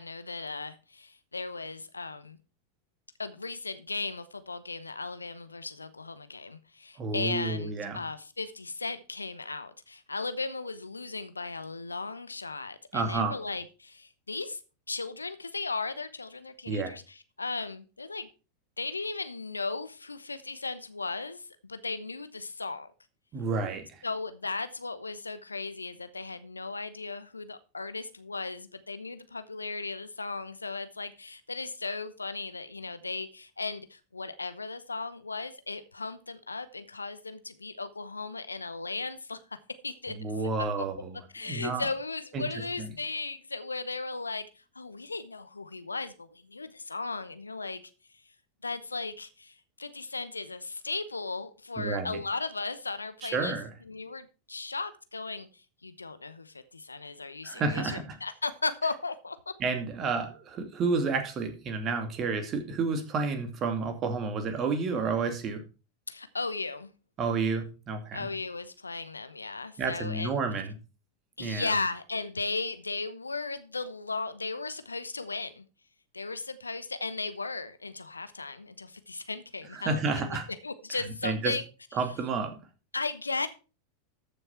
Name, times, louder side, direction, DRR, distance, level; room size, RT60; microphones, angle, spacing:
voice 1, 0.0-2.4 3.2-14.6 14.9-18.3 18.8-22.9 24.0-39.4 39.8-40.1 40.6-40.7 41.3-44.5 44.7-47.8 48.6-53.6 53.9-59.4 66.1-66.9 68.1-70.3 71.4-75.6 76.1-80.4 80.6-81.6 82.9-83.5, left 3 dB, 85° left, 12 dB, 0.9 m, -36 dB
voice 2, 7.0-8.0 12.9-13.3 16.7-16.9 23.3-24.0 40.1-41.2 41.5-41.9 42.3-42.5 42.8-42.9 51.8-52.2 53.2-53.7 57.4-58.0 59.6-65.6 67.2-68.3 69.8-70.7 71.4-71.7 79.7-80.5 80.9-81.6 81.9-82.6, right 4 dB, 35° right, 6 dB, 2.5 m, -30 dB
13.5 x 6.6 x 4.5 m, 0.33 s
figure-of-eight pair, 90°, 0 cm